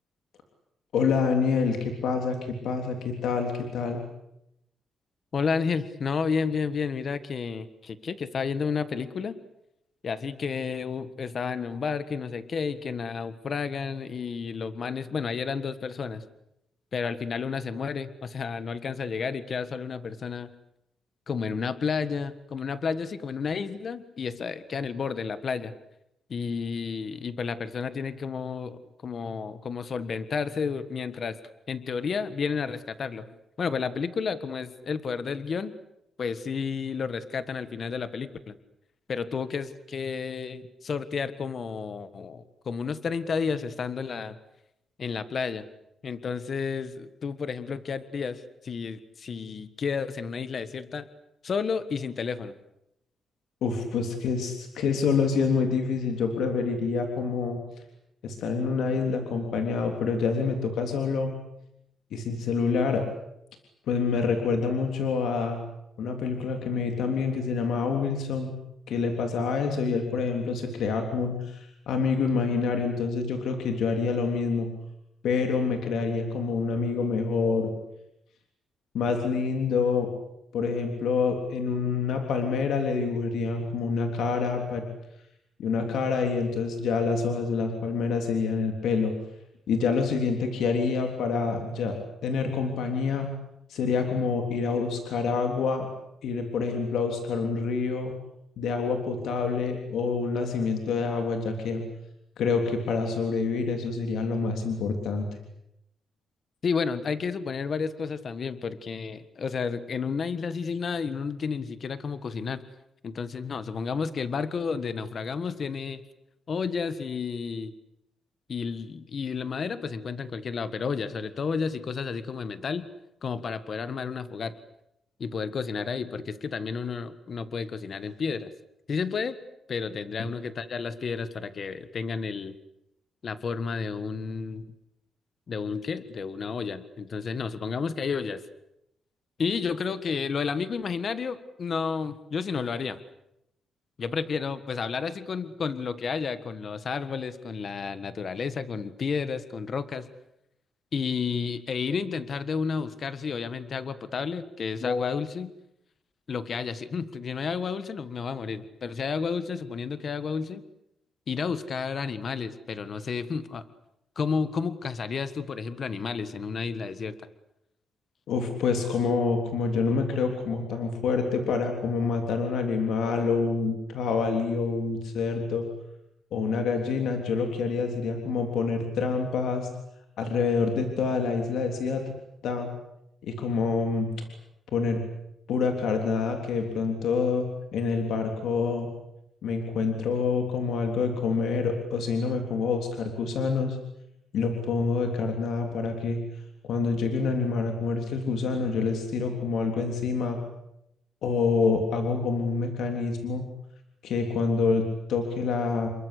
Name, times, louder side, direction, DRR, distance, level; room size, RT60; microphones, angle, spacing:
voice 1, 0.9-4.0 53.6-57.6 58.2-61.3 62.1-63.0 63.9-65.6 66.0-68.5 68.9-74.7 75.2-77.7 78.9-80.1 80.5-84.8 85.6-89.1 89.7-92.0 92.2-93.3 93.7-95.9 96.2-98.1 98.6-101.8 102.4-105.3 130.2-130.3 168.3-175.7 176.3-179.7 180.2-182.1 182.4-182.7 183.2-184.1 184.7-185.0 185.5-187.5 187.7-188.9 189.4-193.8 194.3-196.2 196.6-200.4 201.2-203.4 204.0-205.9, left 5 dB, 80° left, 4 dB, 3.5 m, -27 dB
voice 2, 5.3-9.4 10.0-16.2 16.9-20.5 21.3-25.7 26.3-31.4 31.7-35.7 36.2-38.5 39.1-44.4 45.0-45.6 46.0-51.1 51.4-52.6 106.6-112.6 113.0-116.0 116.5-117.7 118.5-122.9 123.2-124.5 125.2-128.5 128.9-129.4 129.7-132.5 133.2-134.6 135.5-138.4 139.4-143.0 144.0-150.1 150.9-155.5 156.3-160.6 161.3-163.6 164.1-167.2, left 5 dB, 40° left, 13 dB, 1.6 m, -31 dB
28.5 x 22.5 x 8.4 m, 0.82 s
wide cardioid pair, 160°, 0 cm